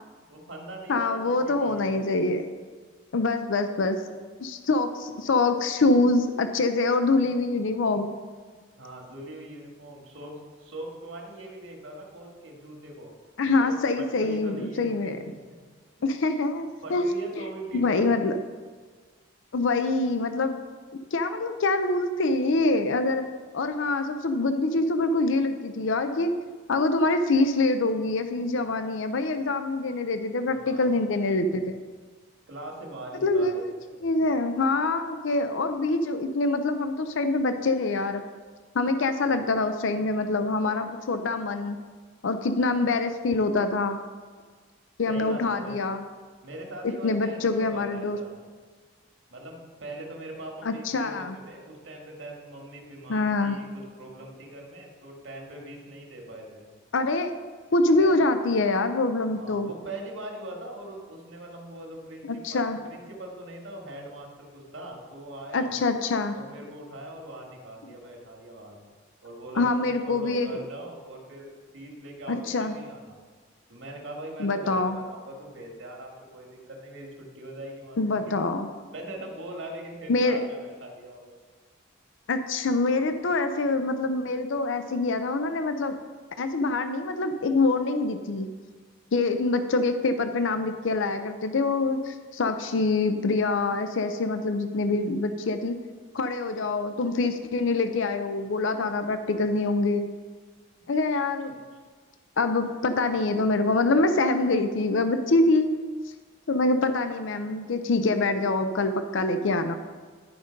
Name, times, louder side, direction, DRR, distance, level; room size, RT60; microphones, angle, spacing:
voice 1, 0.3-2.0 8.8-13.1 13.6-15.6 16.8-18.3 30.5-30.9 32.5-34.1 39.2-39.6 45.1-45.8 46.4-48.4 49.3-53.7 53.9-56.7 58.0-58.2 59.3-65.7 66.3-68.8 69.2-73.2 73.7-78.0 78.3-78.4 78.9-81.4, right 1 dB, 70° right, 0 dB, 1.9 m, -41 dB
voice 2, 0.9-2.4 3.1-4.0 4.4-8.1 13.4-15.2 16.0-17.1 17.7-18.3 19.5-20.6 21.1-23.3 23.5-26.3 26.7-31.8 33.2-33.7 34.0-38.2 38.7-41.8 42.2-44.0 45.0-46.0 46.8-48.2 50.6-51.4 53.1-53.6 56.9-57.3 57.7-59.7 62.4-62.8 65.5-66.4 69.6-70.5 72.3-72.7 74.4-75.0 78.0-78.7 80.1-80.4 82.3-86.0 86.4-88.5 89.1-95.8 96.1-100.1 100.9-101.6 102.4-105.7 106.5-109.7, left 3 dB, 75° left, 9 dB, 0.5 m, -25 dB
11.5 x 5.2 x 5.1 m, 1.5 s
head